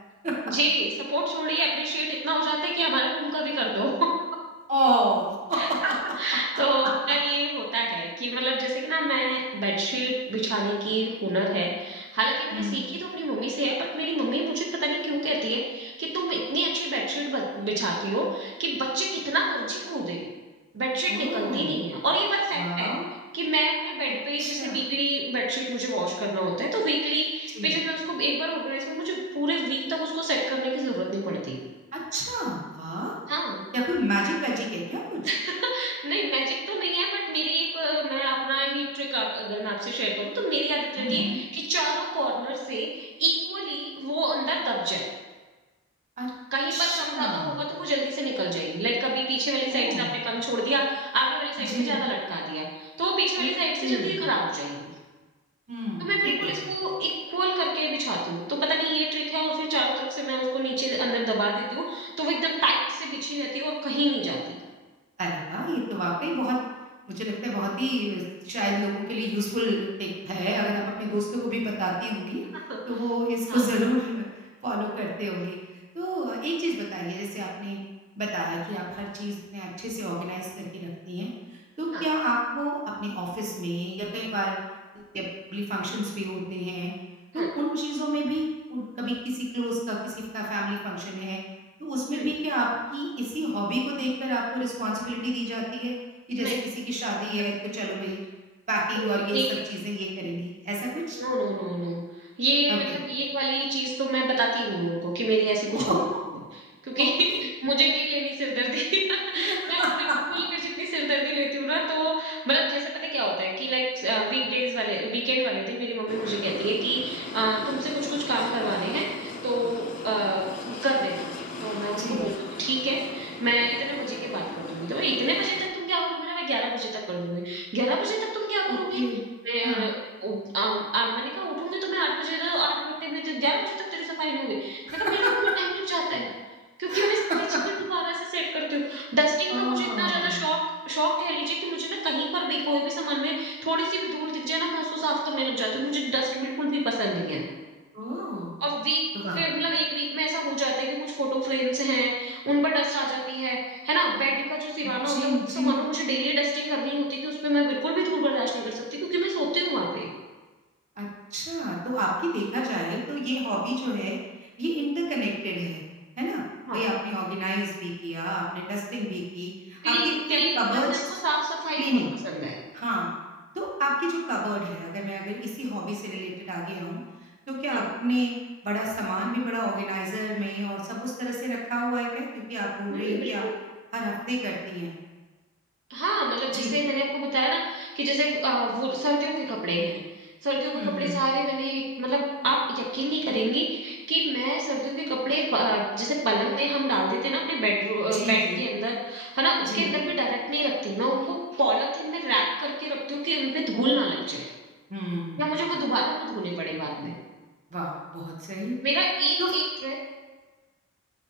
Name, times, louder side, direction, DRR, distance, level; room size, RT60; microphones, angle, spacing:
voice 1, 0.5-4.1 5.5-20.3 20.7-22.9 23.3-31.6 33.3-33.6 35.2-45.0 46.5-54.9 56.0-64.6 72.5-72.8 73.5-73.6 81.9-82.0 87.3-87.5 92.1-92.3 96.4-96.5 98.9-99.5 101.1-106.0 106.5-110.1 110.3-121.3 121.6-122.3 122.6-129.2 129.4-136.3 136.8-137.5 137.9-147.5 148.6-149.1 149.4-160.1 166.7-166.8 169.8-172.5 177.7-177.9 182.9-183.5 185.9-204.4 205.4-207.2 208.8-210.0, right 1 dB, 70° right, -1 dB, 0.5 m, -27 dB
voice 2, 4.7-5.8 12.5-12.9 21.1-21.8 22.5-23.1 24.4-24.8 27.5-27.7 31.9-33.1 33.7-35.3 41.0-41.4 46.2-46.3 46.7-47.6 49.7-50.1 51.6-52.0 53.4-53.5 53.8-54.3 55.7-56.7 65.2-66.6 67.1-72.4 72.9-75.6 75.9-77.8 78.2-84.6 84.9-86.9 87.3-88.4 88.7-91.4 91.8-95.9 96.3-98.2 98.7-101.2 102.7-103.0 105.7-106.1 106.9-107.4 109.4-110.4 121.9-122.3 128.6-129.2 129.6-129.9 134.9-135.3 136.9-137.6 139.5-140.4 147.9-148.5 149.1-149.4 154.8-155.8 161.0-165.8 166.2-166.4 166.7-171.1 171.8-172.1 172.7-173.2 173.5-178.3 178.6-183.4 183.9-184.9 186.5-186.7 190.7-191.2 198.1-198.6 199.6-199.9 204.9-205.4 207.7-208.7 209.4-209.5, right 1 dB, 40° right, -2 dB, 0.8 m, -29 dB
sound 1, 116.1-125.7, left 3 dB, 45° left, 0.3 m, -38 dB
6.0 x 3.3 x 2.6 m, 1.2 s
head